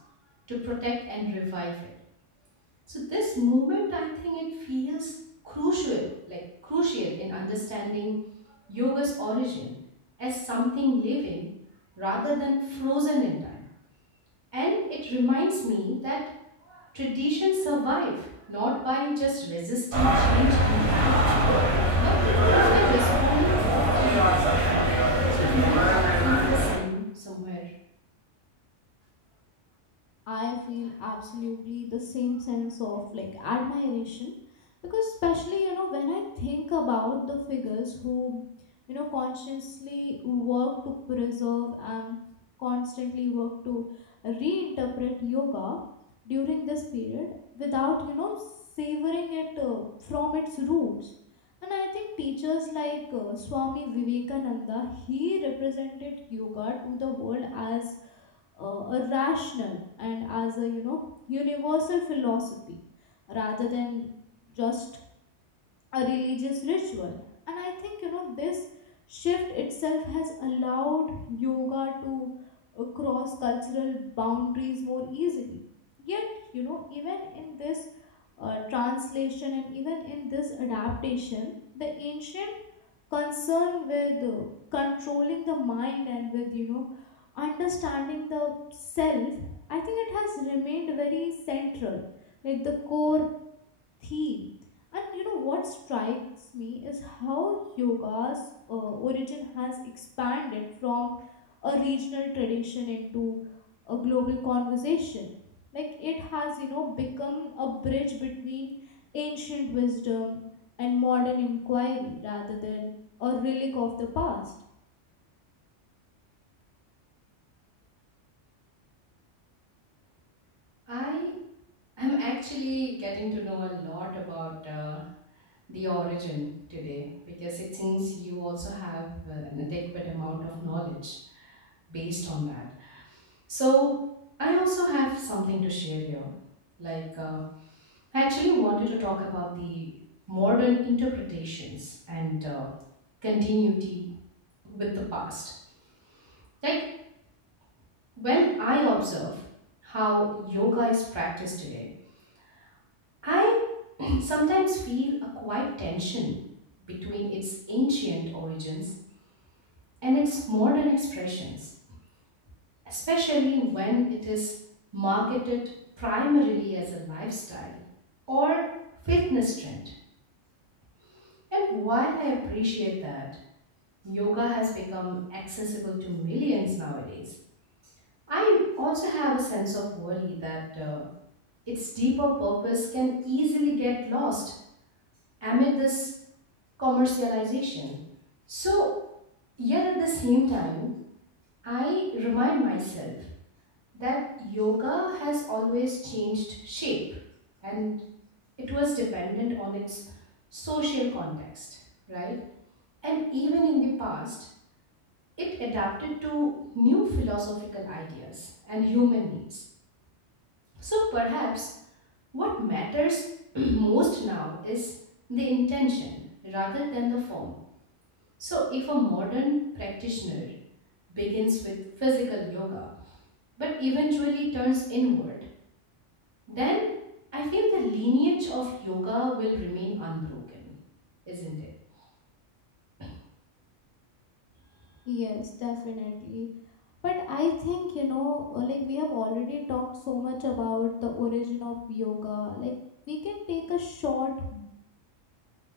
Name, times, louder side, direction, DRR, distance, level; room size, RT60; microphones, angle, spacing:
voice 1, 0.5-1.9 3.1-5.1 5.4-6.4 6.7-8.1 8.7-9.7 10.2-11.4 12.0-13.6 14.5-16.2 16.7-21.4 22.0-22.1 22.6-24.4 25.4-27.6 120.9-121.3 122.0-125.0 125.7-131.1 131.9-133.0 133.5-133.9 134.4-136.3 136.8-137.4 138.1-139.9 140.3-142.7 143.2-144.1 144.6-145.4 146.6-146.7 148.2-149.4 149.8-151.9 153.2-153.5 154.0-155.1 155.4-156.4 157.0-158.8 160.0-161.7 162.9-164.5 164.9-165.6 166.0-167.8 168.3-168.7 169.0-169.8 171.5-173.3 174.0-177.2 178.3-181.0 181.7-184.4 185.4-186.1 186.8-188.0 188.5-188.9 189.6-190.9 191.6-193.2 193.9-197.0 197.6-197.9 198.7-200.0 200.5-201.7 202.1-202.3 203.0-204.3 205.6-206.5 206.7-209.6 210.8-211.7 212.3-213.2 213.5-214.9 215.3-217.5 218.4-220.5 221.1-221.7 222.0-222.9 223.6-225.3 226.5-226.9 227.3-230.7 231.3-231.7 233.0-233.1, left 1 dB, 25° right, -6 dB, 0.8 m, -27 dB
sound 1, 19.9-26.8, equal, 90° right, 1.0 m, -22 dB
voice 2, 30.3-34.3 34.9-38.4 38.9-42.2 42.6-43.8 44.2-45.8 46.3-47.3 47.5-48.4 48.8-51.1 51.6-57.8 58.6-61.0 61.3-62.8 63.3-64.1 64.6-64.9 65.9-67.2 67.5-68.6 69.1-72.3 72.7-75.6 76.0-76.2 76.5-77.8 78.4-82.6 83.1-86.8 87.3-88.5 89.0-92.0 92.4-93.3 94.0-94.5 94.9-96.2 96.5-98.4 98.7-101.1 101.6-103.4 103.9-105.3 105.7-108.7 109.1-110.4 110.8-112.9 113.2-114.4 235.1-236.5 237.0-242.7 243.1-244.6, left 5 dB, 75° left, 2 dB, 0.8 m, -30 dB
2.3 x 2.2 x 3.6 m, 0.79 s
omnidirectional pair, 1.2 m